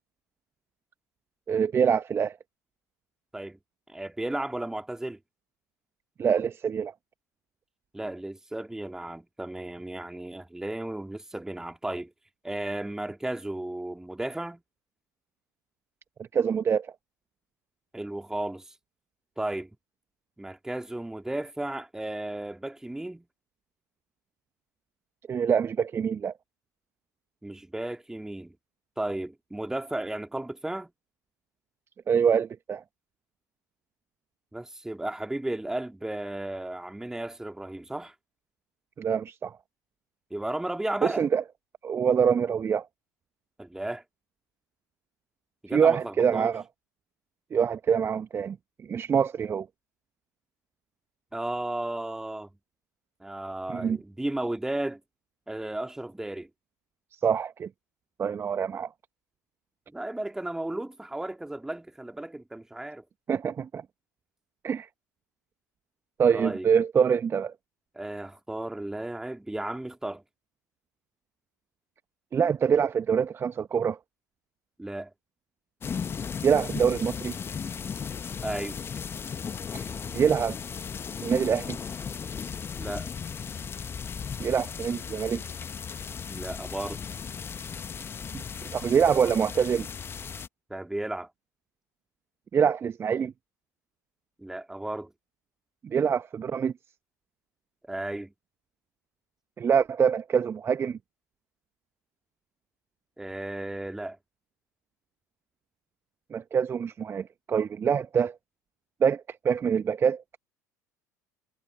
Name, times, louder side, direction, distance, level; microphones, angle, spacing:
voice 1, 1.5-2.4 6.2-6.9 16.3-16.9 25.3-26.3 32.1-32.8 39.0-39.6 41.0-41.4 41.8-42.9 45.7-46.6 47.5-48.6 48.9-49.7 53.7-54.0 57.2-57.7 58.2-58.9 63.3-63.8 64.6-64.9 66.2-67.5 72.3-74.0 76.4-77.3 79.7-79.9 80.1-80.5 81.2-81.8 84.4-85.4 88.3-88.4 88.7-89.9 92.5-93.3 95.8-96.7 99.6-101.0 106.3-108.3 109.0-110.2, right 7 dB, 25° right, 1.7 m, -25 dB
voice 2, 3.9-5.2 7.9-12.1 12.4-14.6 17.9-18.7 19.4-19.7 20.4-23.2 27.4-28.5 29.0-30.9 34.5-38.1 40.3-41.3 43.6-44.0 45.6-46.5 51.3-52.5 53.2-55.0 55.5-56.5 59.9-63.0 66.3-66.7 67.9-70.2 74.8-75.1 78.4-78.8 82.8-83.1 86.3-87.0 90.7-91.3 94.4-95.1 97.9-98.3 103.2-104.2, right 1 dB, 5° right, 3.3 m, -34 dB
sound 1, 75.8-90.5, left 6 dB, 25° left, 1.5 m, -36 dB
figure-of-eight pair, 70°, 9 cm